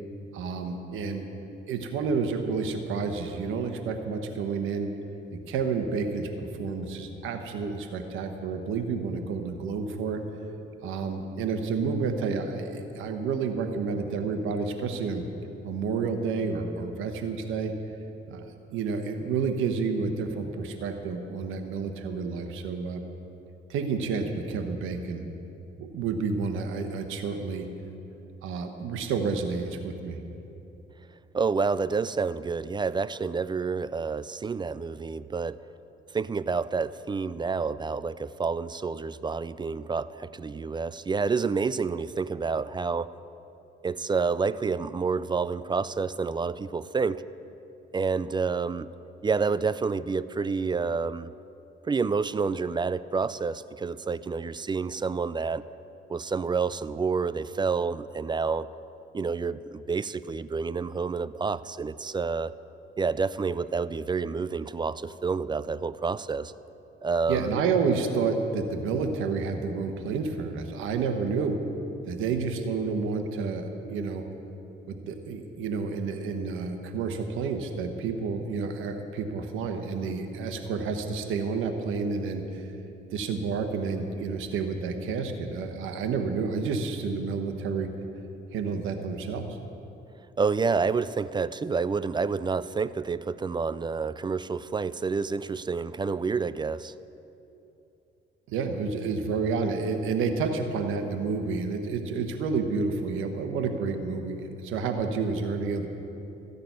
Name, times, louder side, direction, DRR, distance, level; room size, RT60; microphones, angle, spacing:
voice 1, 0.3-1.3 1.7-4.9 5.3-6.3 6.6-10.2 10.8-15.2 15.6-17.7 18.3-23.0 23.7-25.3 25.8-27.7 28.4-30.2 67.3-71.7 72.0-74.2 74.9-82.6 83.1-87.9 88.5-89.6 98.5-105.9, right 5 dB, 90° right, 6 dB, 1.1 m, -30 dB
voice 2, 31.3-35.6 36.1-43.1 43.8-47.2 47.9-48.9 49.2-51.3 51.8-55.6 56.1-58.7 59.1-62.5 63.0-66.5 67.0-67.5 90.4-96.9, right 5 dB, 25° right, 17 dB, 0.3 m, -29 dB
14.5 x 6.7 x 9.3 m, 2.9 s
cardioid pair, 90°, 20 cm